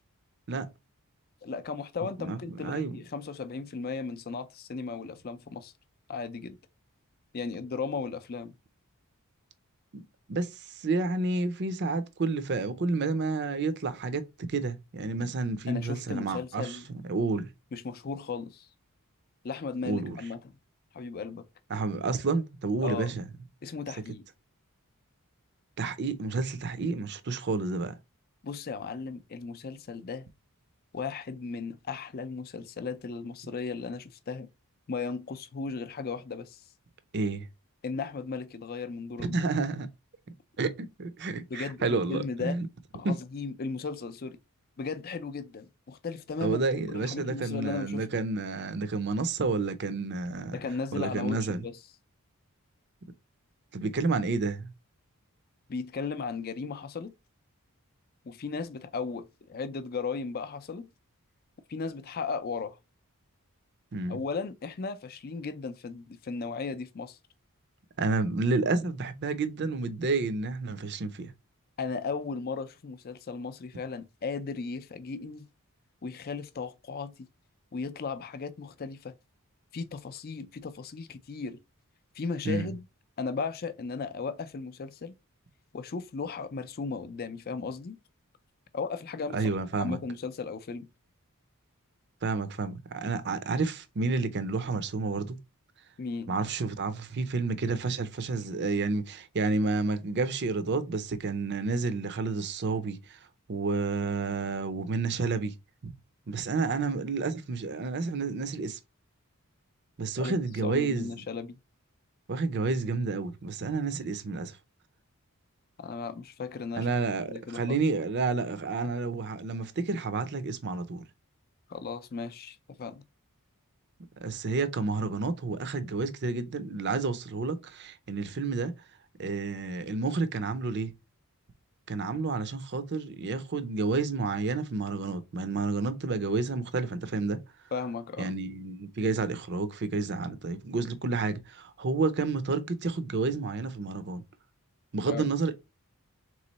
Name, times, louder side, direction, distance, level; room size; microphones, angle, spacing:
voice 1, 1.4-5.7 6.1-6.6 7.3-8.5 15.7-16.8 17.7-18.7 19.4-20.5 20.9-21.4 22.8-23.1 23.6-24.3 28.4-30.3 30.9-34.5 34.9-36.6 37.8-39.4 41.5-42.6 42.9-44.4 44.8-48.1 50.5-51.8 55.7-57.1 58.2-60.9 61.7-62.8 64.1-67.2 71.8-75.5 76.0-77.3 77.7-79.1 79.7-81.6 82.1-82.8 83.2-85.1 85.7-88.0 88.7-89.5 89.8-90.9 96.0-96.4 110.2-111.6 115.8-116.9 117.3-117.8 121.7-123.0 137.7-138.3 145.1-145.3, left 4 dB, 45° left, 0.4 m, -36 dB
voice 2, 2.2-3.0 9.9-10.0 10.3-10.5 10.8-17.5 19.8-20.2 21.7-23.2 25.8-27.9 37.1-37.5 39.2-39.9 40.6-42.7 43.0-43.2 46.4-50.5 50.9-51.6 53.7-54.7 63.9-64.2 68.0-71.3 82.4-82.7 89.3-90.0 92.2-95.4 96.3-103.2 103.5-105.5 106.3-108.8 110.0-111.2 112.3-114.5 116.8-121.0 124.2-128.7 129.2-130.9 131.9-137.4 138.2-144.2 144.9-145.5, right 3 dB, 50° right, 0.5 m, -30 dB
3.8 x 3.1 x 4.0 m
head